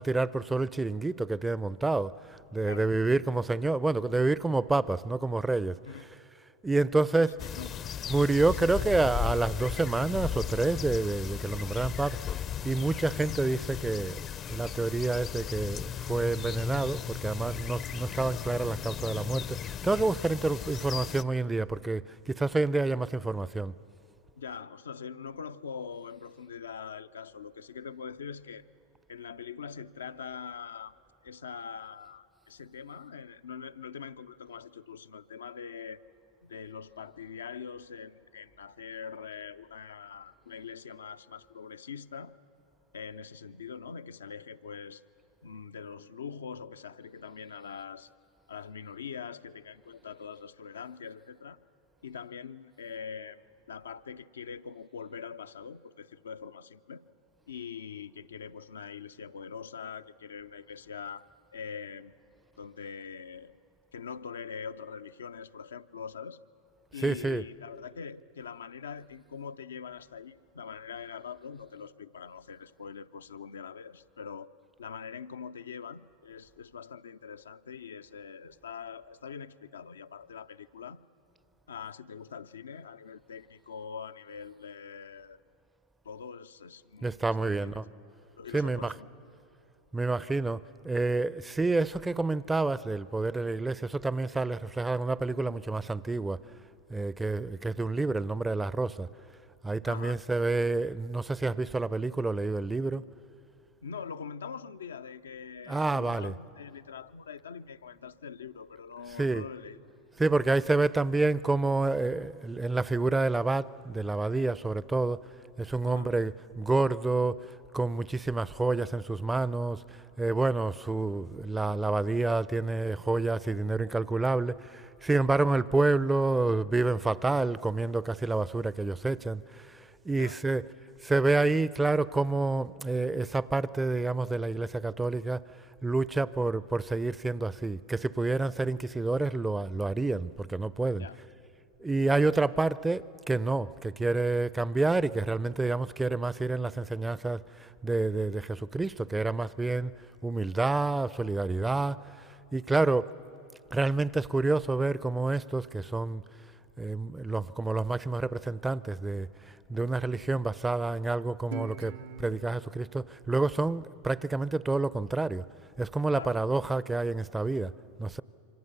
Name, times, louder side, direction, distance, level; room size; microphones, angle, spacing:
voice 1, 0.0-6.1 6.6-7.4 8.1-12.3 12.6-14.2 14.5-23.7 67.0-67.4 87.0-87.8 88.5-89.0 89.9-96.4 96.9-99.1 99.6-103.1 105.7-106.3 109.2-109.5 110.2-115.2 115.6-117.4 117.7-119.8 120.2-130.7 131.0-135.4 135.8-141.1 141.8-149.9 150.2-152.0 152.5-153.2 153.7-156.2 156.8-159.3 159.7-165.5 165.8-167.7 168.0-168.2, right 3 dB, 10° right, 0.6 m, -28 dB
sound 1, 7.4-21.2, left 9 dB, 35° left, 0.6 m, -36 dB
voice 2, 8.1-8.8 24.3-28.7 29.1-30.9 31.2-36.0 36.4-42.3 42.9-45.0 45.4-48.1 48.5-51.6 52.0-57.0 57.5-61.3 61.5-62.1 62.6-63.6 63.9-66.4 66.9-74.5 74.8-81.0 81.7-85.4 86.0-87.8 88.4-89.4 99.9-100.2 103.8-109.8 115.8-116.1 130.1-130.4 141.0-141.2 142.5-142.6 151.8-152.0 166.1-166.4, left 6 dB, 80° left, 0.6 m, -43 dB
Guitar, 161.5-164.7, right 6 dB, 70° right, 1.0 m, -44 dB
27.0 x 25.5 x 6.8 m
figure-of-eight pair, 90°, 0 cm